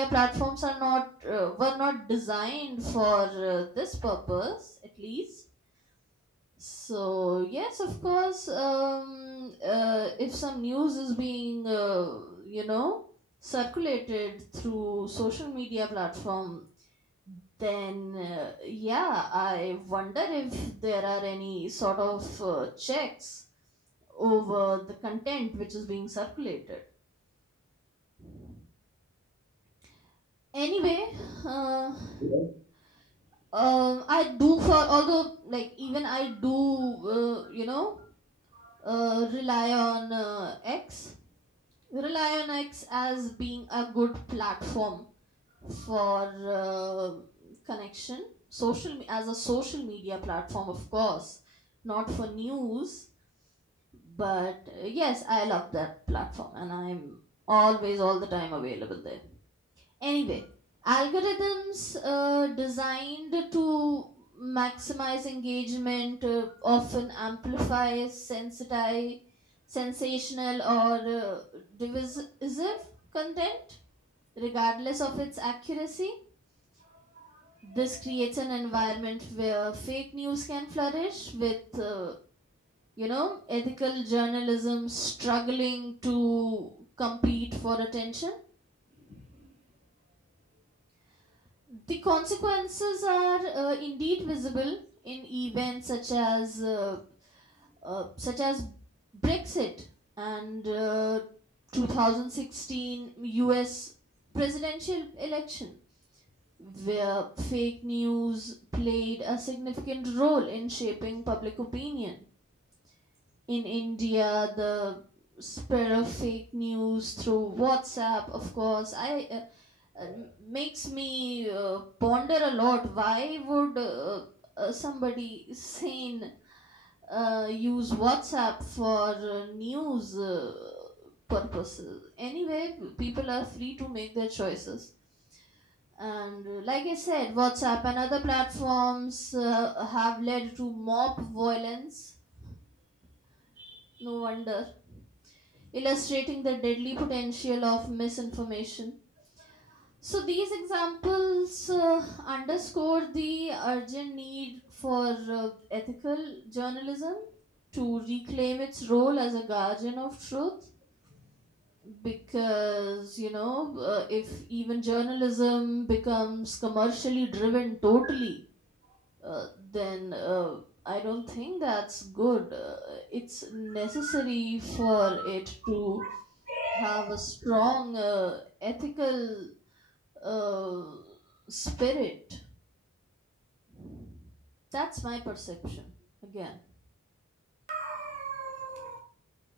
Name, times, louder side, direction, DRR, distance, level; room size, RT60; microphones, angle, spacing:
voice 1, 0.0-4.7 5.0-5.4 6.6-13.0 13.4-16.6 17.3-23.4 24.1-26.8 28.2-28.6 30.5-32.3 33.5-37.9 38.8-41.1 41.9-45.0 45.6-51.6 51.8-53.0 54.1-57.2 57.5-59.2 60.0-60.4 60.8-64.0 64.4-69.2 69.7-72.8 73.1-73.6 74.4-76.1 77.6-82.1 83.0-86.7 87.0-88.4 91.7-94.8 95.0-97.0 97.8-98.7 99.2-99.7 100.2-101.2 101.7-103.9 104.3-105.7 106.6-112.1 113.5-115.0 115.4-119.4 119.9-124.2 124.6-130.9 131.3-134.9 135.3-135.4 136.0-142.1 142.4-142.5 144.0-144.7 145.2-145.3 145.7-148.9 149.4-149.5 150.0-157.3 157.7-160.5 161.8-168.4 169.2-170.6 170.9-176.0 176.7-179.5 180.2-181.1 181.5-182.4 183.7-184.1 184.7-185.8 186.2-186.6, right 2 dB, 15° right, 1 dB, 0.3 m, -30 dB
voice 2, 173.7-174.2 175.0-175.3 176.0-176.1 176.5-177.0 187.7-189.0, right 1 dB, 30° right, 2 dB, 1.0 m, -34 dB
4.9 x 4.0 x 2.2 m, 0.41 s
head